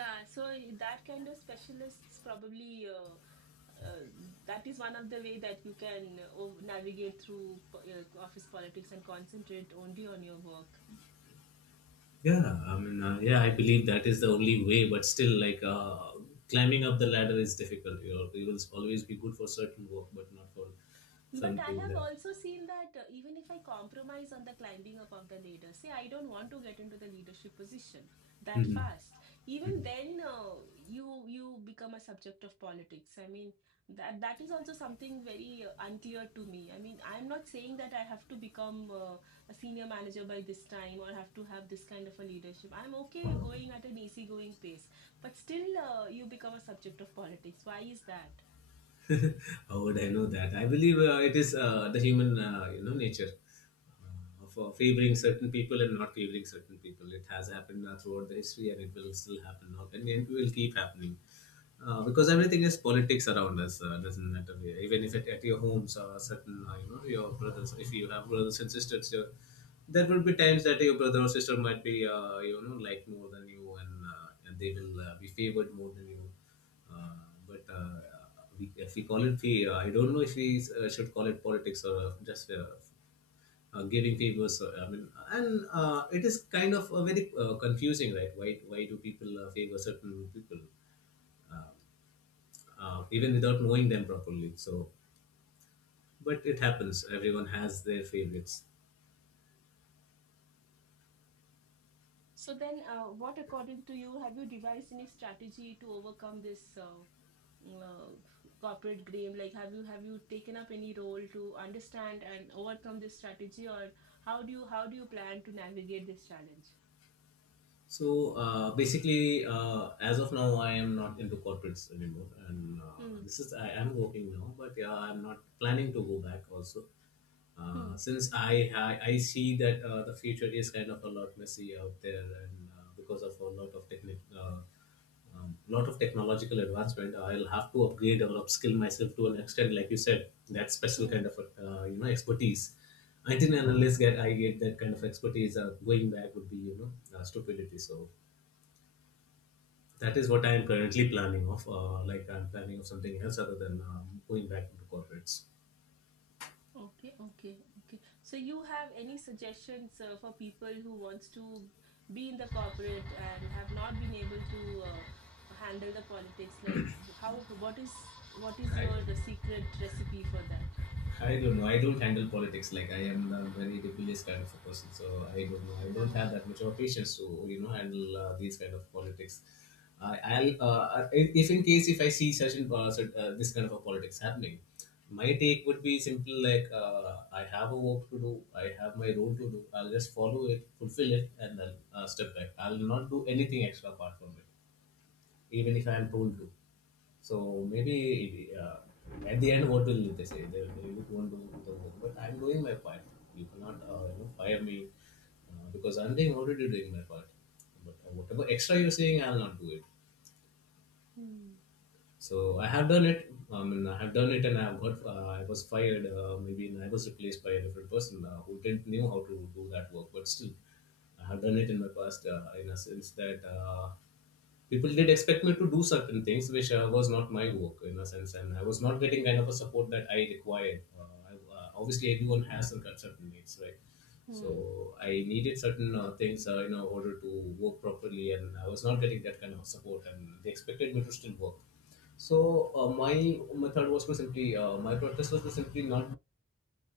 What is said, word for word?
Yeah, so that kind of specialists probably uh, uh, that is one of the way that you can uh, navigate through uh, office politics and concentrate only on your work. Yeah, I mean, uh, yeah, I believe that is the only way, but still, like, uh, climbing up the ladder is difficult. You know, it will always be good for certain work, but not for But I something have that. also seen that uh, even if I compromise on the climbing up of the ladder, say I don't want to get into the leadership position that Mhm. fast, even then uh, you you become a subject of politics. I mean that that is also something very uh, unclear to me. I mean I'm not saying that I have to become uh, a senior manager by this time or have to have this kind of a leadership. I'm okay going at an easygoing pace, but still uh, you become a subject of politics. Why is that? How would I know that? I believe uh, it is uh, the human, uh, you know, nature uh, of uh, favoring certain people and not favoring certain people. It has happened uh, throughout the history, and it will still happen now, and it will keep happening. Uh, because everything is politics around us, uh, doesn't matter. Even if it, at your homes, uh, certain, uh, you know, your brothers, if you have brothers and sisters, your, there will be times that your brother or sister might be, uh, you know, like more than you, and uh, and they will uh, be favored more than you. Uh, but uh, we, if we call it, we, uh, I don't know if we uh, should call it politics or uh, just uh, uh, giving favors. Uh, I mean, and uh, it is kind of uh, very uh, confusing, right? Why why do people uh, favor certain people, uh, uh, even without knowing them properly? So, but it happens. Everyone has their favorites. So then, uh, what according to you, have you devised any strategy to overcome this uh, uh, corporate game? Like, have you have you taken up any role to understand and overcome this strategy, or how do you how do you plan to navigate this challenge? So uh, basically, uh, as of now, I am not into corporates anymore, and uh, Hmm. this is I am working now. But yeah, I'm not planning to go back also, uh, Hmm. since I, I I see that uh, the future is kind of a lot messy out there, and uh, because of a lot of technic, uh, um, lot of technological advancement, I'll have to upgrade or upskill myself to an extent, like you said, that special Hmm. kind of uh, you know expertise. Until and unless get I get that kind of expertise, uh, going back would be you know uh, stupidity. So that is what I am currently planning of. Uh, like I'm planning of something else other than um, going back into corporates. Okay, okay, okay. So you have any suggestions uh, for people who wants to be in the corporate and have not been able to uh, handle the politics? Like, how what is what is I, your secret recipe for that? I don't know. I don't handle politics. Like I am a very rebellious kind of a person, so I don't know. I don't have that much of a patience to you know handle uh, these kind of politics. I I'll uh, if in case if I see such in, uh, such, uh, this kind of a politics happening, my take would be simple. Like uh, I have a work to do. I have my role to do. I'll just follow it, fulfill it, and then uh, step back. I'll not do anything extra apart from it, even if I am told to. So maybe uh, at the end, what will they say? They they won't do the work, but I'm doing my part. You cannot uh, you know fire me uh, because I'm doing already doing my part. But uh, whatever extra you're saying, I'll not do it. Hmm. So I have done it. I mean, I have done it, and I have got. Uh, I was fired. Uh, maybe and I was replaced by a different person uh, who didn't knew how to do that work. But still, I have done it in my past. Uh, in a sense that uh, people did expect me to do certain things which uh, was not my work in a sense, and I was not getting kind of a support that I required. Uh, I, uh, obviously, everyone has some certain needs, right? Hmm. So I needed certain uh, things uh, in order to work properly, and I was not getting that kind of support, and they expected me to still work. So uh, my method was to simply uh, my practice was to simply not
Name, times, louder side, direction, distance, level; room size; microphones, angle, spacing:
voice 1, 0.0-3.5 3.8-10.7 21.3-28.1 28.4-48.3 102.4-107.1 107.6-116.8 123.0-123.3 127.7-128.0 141.0-141.3 143.4-143.7 156.7-170.8 175.8-176.4 196.1-196.5 211.2-211.6 234.3-234.7, right 5 dB, 65° right, 0.3 m, -44 dB
voice 2, 12.2-20.7 21.4-22.0 28.5-28.8 29.6-29.8 43.2-43.5 49.0-53.3 54.1-61.4 61.8-69.3 69.9-76.3 76.9-82.8 83.7-90.7 91.5-91.7 92.8-94.9 96.2-98.6 117.9-126.9 127.6-134.6 135.3-142.7 143.2-148.1 150.0-155.4 156.4-156.5 166.7-167.0 167.3-167.4 168.6-169.2 171.1-179.4 180.0-184.6 185.1-194.4 195.5-196.5 197.2-198.8 199.2-203.0 203.3-204.9 205.5-207.3 207.8-209.8 212.2-220.5 221.2-223.9 224.7-233.7 234.4-241.5 242.2-246.1, left 6 dB, 70° left, 0.4 m, -32 dB
sound 1, 162.4-176.8, equal, 5° left, 0.4 m, -42 dB
sound 2, 198.7-206.4 206.7-206.8 207.1-207.3 207.9-208.4, equal, 40° left, 1.1 m, -52 dB
2.7 x 2.1 x 2.5 m
head